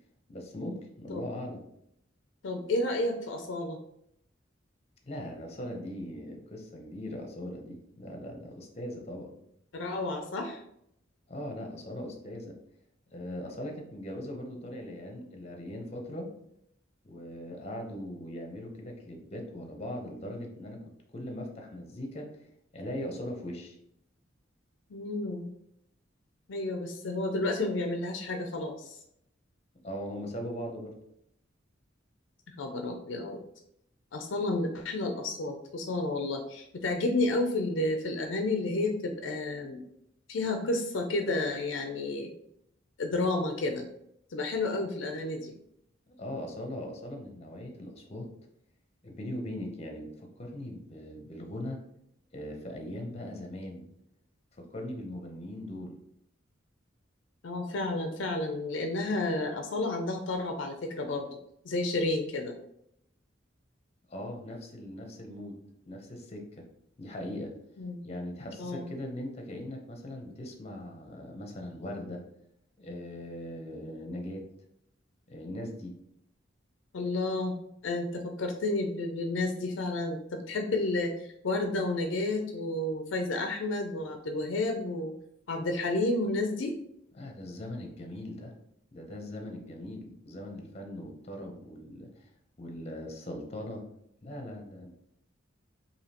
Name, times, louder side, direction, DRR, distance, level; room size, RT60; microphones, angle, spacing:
voice 1, 0.3-1.6 5.0-9.3 11.3-12.6 13.1-16.3 17.0-20.8 21.1-22.4 22.7-23.8 29.8-30.9 46.1-48.3 49.0-51.8 52.3-53.9 54.5-56.0 64.1-65.6 65.9-66.7 67.0-67.5 68.0-72.2 72.8-74.5 75.3-75.9 87.1-88.5 88.9-92.3 92.6-93.8 94.2-94.9, left 1 dB, 35° left, 3 dB, 0.8 m, -40 dB
voice 2, 2.4-3.8 9.7-10.6 24.9-25.5 26.5-29.0 32.6-33.4 34.1-39.8 40.3-42.3 43.0-43.8 44.3-45.5 57.4-61.3 61.6-62.5 67.8-68.1 68.6-68.9 76.9-77.6 77.8-85.1 85.5-86.7, left 2 dB, 70° left, 4 dB, 0.5 m, -31 dB
4.9 x 2.8 x 2.9 m, 0.76 s
head